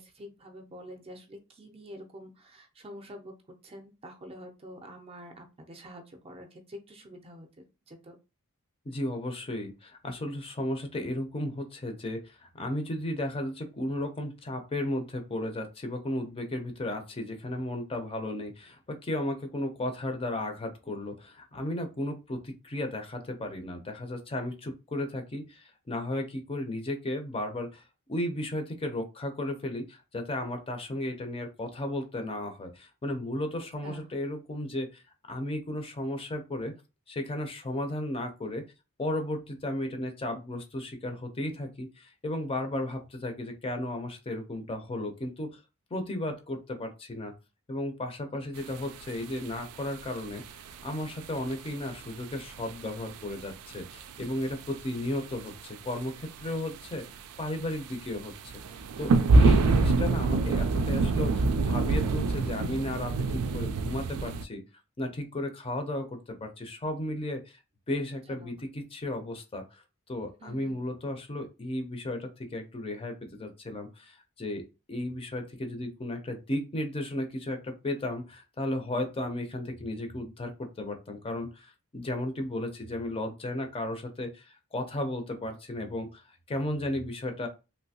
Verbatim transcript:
Specific ভাবে বলেন যে আসলে কি নিয়ে এরকম সমস্যা বোধ করছেন, তাহলে হয়তো আমার আপনাকে সাহায্য করার ক্ষেত্রে একটু সুবিধা হতে যেত। জি, অবশ্যই। আসলে সমস্যাটা এরকম হচ্ছে যে, আমি যদি দেখা যাচ্ছে কোনো রকম চাপের মধ্যে পড়ে যাচ্ছি বা কোনো উদ্বেগের ভিতরে আছি যেখানে মনটা ভালো নেই বা কেউ আমাকে কোনো কথার দ্বারা আঘাত করলো, আমি না কোনো প্রতিক্রিয়া দেখাতে পারি না। দেখা যাচ্ছে আমি চুপ করে থাকি। না হয় কি করি নিজেকে বারবার ওই বিষয় থেকে রক্ষা করে ফেলি যাতে আমার তার সঙ্গে এটা নিয়ে আর কথা বলতে না হয়। মানে মূলত আচ্ছা। সমস্যাটা এরকম যে, আমি কোনো সমস্যায় পড়ে সেখানে সমাধান না করে পরবর্তীতে আমি এটা নিয়ে চাপগ্রস্ত শিকার হতেই থাকি এবং বারবার ভাবতে থাকি যে কেন আমার সাথে এরকমটা হলো? কিন্তু প্রতিবাদ করতে পারছি না এবং পাশাপাশি যেটা হচ্ছে এই যে না করার কারণে আমার সাথে অনেকেই না সুযোগের সদ্ব্যবহার করে যাচ্ছে এবং এটা প্রতিনিয়ত হচ্ছে। কর্মক্ষেত্রেও হচ্ছে, পারিবারিক দিকেও হচ্ছে। তো এই জিনিসটা না আমাকে এতটাই আসলে ভাবিয়ে তুলছে যে আমি না রাতে ঠিক করে ঘুমাতে পারছি, না ঠিক করে খাওয়া-দাওয়া করতে পারছি। সব মিলিয়ে বেশ একটা দুঃখজনক। বিতিকিচ্ছির অবস্থা। তো হুম, আমি হুম। মূলত আসলে এই বিষয়টা থেকে একটু রেহাই পেতে চাচ্ছিলাম যে, এই বিষয় থেকে যদি কোনো একটা দিক নির্দেশনা কিছু একটা পেতাম, তাহলে হয়তো আমি এখান থেকে নিজেকে উদ্ধার করতে পারতাম। কারণ যেমনটি বলেছি যে, আমি লজ্জায় না কারো সাথে কথা বলতে পারছি না এবং কেমন জানি বিষয়টা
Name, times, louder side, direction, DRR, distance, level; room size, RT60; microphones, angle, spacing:
voice 1, 0.0-3.3 3.6-8.2 33.8-34.0 68.3-68.5 70.4-70.8, equal, 25° right, 4 dB, 0.5 m, -47 dB
voice 2, 8.9-27.8 28.1-35.0 35.3-36.7 37.1-38.6 39.0-45.6 45.9-47.3 47.7-57.0 57.4-58.5 59.0-64.6 65.0-67.6 67.9-69.8 70.1-86.2 86.5-87.5, left 1 dB, 25° left, 6 dB, 0.6 m, -34 dB
sound 1, 48.6-51.0 51.2-52.1 52.4-53.3 53.7-54.5 54.8-55.7 56.0-56.5 56.9-57.1 57.5-64.5, right 3 dB, 85° right, 0.4 m, -25 dB
3.2 x 2.7 x 2.7 m, 0.28 s
head